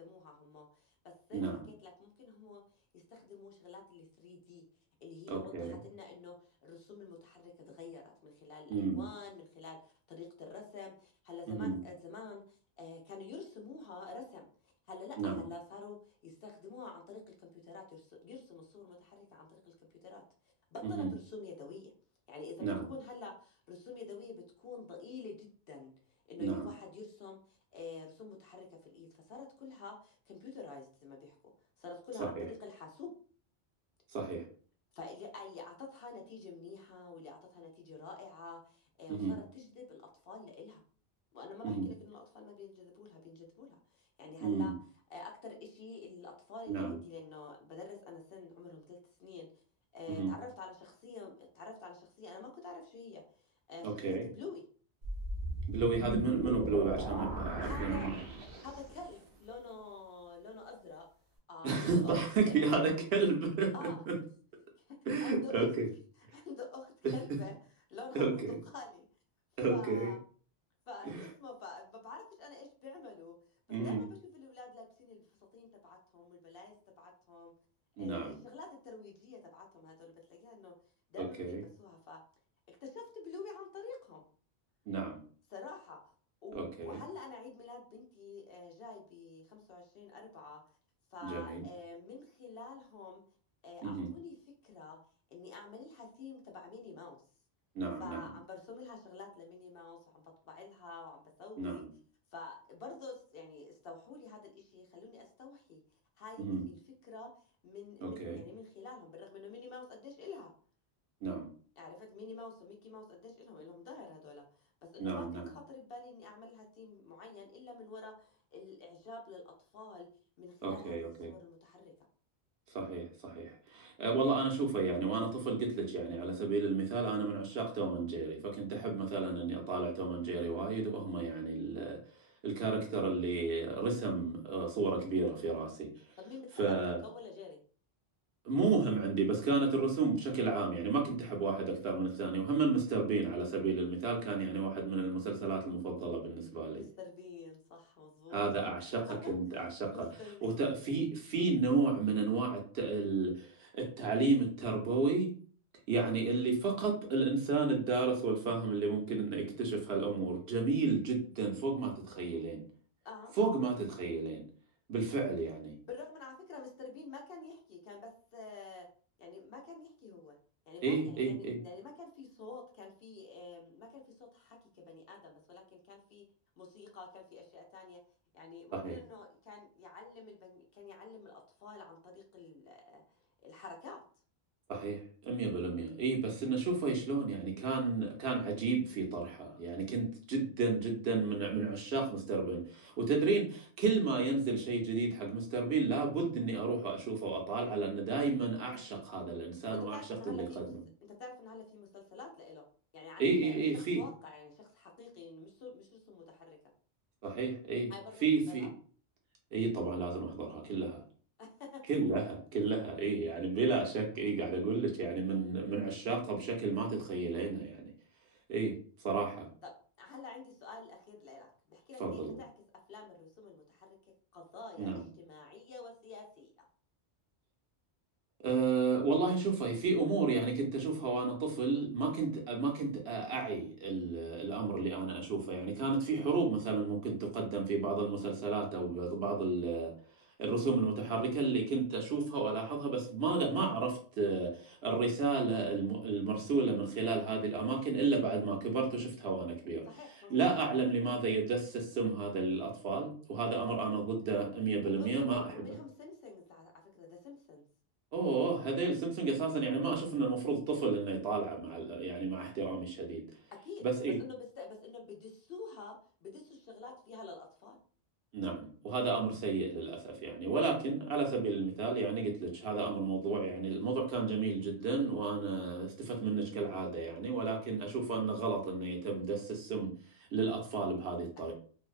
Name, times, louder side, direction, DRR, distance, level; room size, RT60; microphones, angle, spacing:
voice 1, 0.0-2.6 2.9-4.6 5.0-6.4 6.6-14.5 14.9-19.7 20.0-20.2 20.7-21.9 22.3-25.9 26.3-31.4 31.8-33.1 34.9-40.8 41.3-44.7 45.1-49.5 49.9-53.2 53.7-54.6 57.6-58.1 58.6-61.1 61.5-62.1 62.4-62.9 63.7-64.0 64.8-65.6 66.3-67.6 67.9-68.4 68.7-69.1 69.7-70.2 70.9-73.4 73.8-75.3 75.5-77.5 78.0-80.7 81.1-82.2 82.7-84.2 85.5-86.0 86.4-90.6 91.1-93.2 93.6-94.4 94.6-95.0 95.3-97.2 98.0-101.9 102.3-105.8 106.2-106.8 107.0-107.3 107.6-110.5 111.8-120.1 120.4-121.9 136.2-136.6 137.0-137.6 146.6-149.3 149.9-150.5 163.0-163.3 165.9-168.9 169.2-170.4 170.7-176.2 176.6-178.0 178.3-183.2 183.4-184.0 199.7-200.7 201.2-202.6 202.9-206.6 207.9-208.2 208.5-208.7 211.4-211.8 219.6-219.7 220.0-222.5 222.9-224.0 224.3-226.5 247.7-247.9 249.9-250.5 253.8-254.0 254.8-257.7 263.6-263.8 264.2-267.8, left 4 dB, 65° left, 2 dB, 0.7 m, -49 dB
voice 2, 1.3-1.7 5.3-5.7 8.7-9.1 11.5-11.8 15.2-15.4 20.8-21.1 22.6-22.9 26.4-26.7 32.2-32.5 34.1-34.4 39.1-39.3 41.6-41.9 44.4-44.7 46.7-47.0 50.1-50.3 53.8-54.2 55.7-58.1 61.6-64.1 65.1-65.9 67.0-67.1 68.1-68.6 69.6-70.1 71.1-71.2 73.7-74.0 78.0-78.4 81.4-81.6 84.9-85.2 86.5-87.0 91.2-91.6 93.8-94.1 97.8-98.2 101.6-101.9 106.4-106.6 108.0-108.4 111.2-111.5 115.0-115.4 120.6-121.3 122.7-132.0 132.4-135.9 136.6-137.0 138.4-146.8 148.3-150.1 150.4-155.3 155.9-162.6 163.4-164.4 164.9-165.7 170.8-171.6 178.7-179.0 184.7-200.0 200.3-200.8 203.2-204.0 207.2-207.9 208.2-208.7 209.5-211.0 211.9-217.9 218.5-219.5 222.0-222.4 224.8-225.0 228.4-239.9 240.4-249.9 250.3-255.7 258.1-263.2 263.8-264.2 268.3-279.9 280.2-281.5, right 4 dB, 70° right, 2 dB, 0.9 m, -32 dB
sound 1, 55.0-59.0, right 2 dB, 50° right, 0.6 m, -37 dB
2.5 x 2.1 x 2.3 m, 0.43 s
omnidirectional pair, 1.1 m